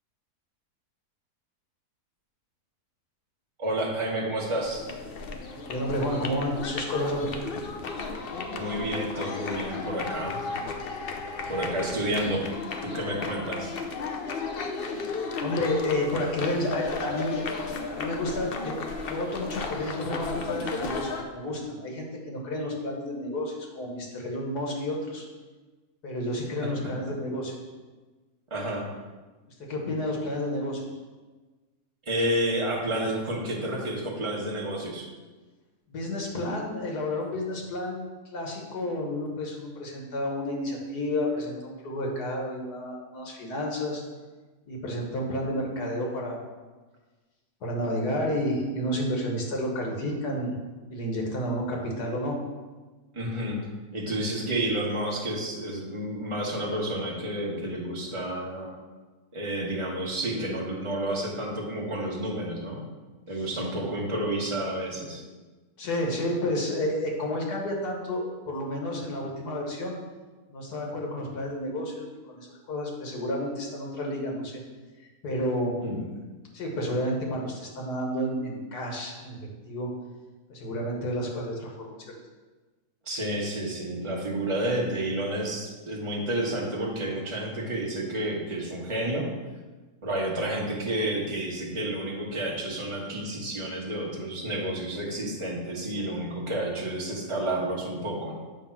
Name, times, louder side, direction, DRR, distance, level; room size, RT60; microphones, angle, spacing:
voice 1, 3.6-4.9 8.5-10.4 11.4-12.5 12.8-13.7 26.6-26.9 28.5-28.9 32.0-35.0 53.1-53.6 53.9-58.7 59.3-62.8 63.3-65.2 75.8-76.0 83.0-89.3 90.0-98.3, right 1 dB, 20° right, -3 dB, 1.3 m, -30 dB
sound 1, 4.6-21.2, left 4 dB, 55° left, 0.6 m, -34 dB
voice 2, 5.7-7.3 14.8-17.3 17.9-18.8 19.1-25.3 26.0-27.5 29.6-30.8 35.9-38.1 38.3-44.0 44.7-46.4 47.6-50.5 50.9-52.4 65.8-70.0 70.5-74.6 75.2-75.8 76.5-79.4 79.7-79.9 80.5-82.0, left 1 dB, 90° left, 0 dB, 2.0 m, -31 dB
7.6 x 3.6 x 5.7 m, 1.3 s
omnidirectional pair, 1.7 m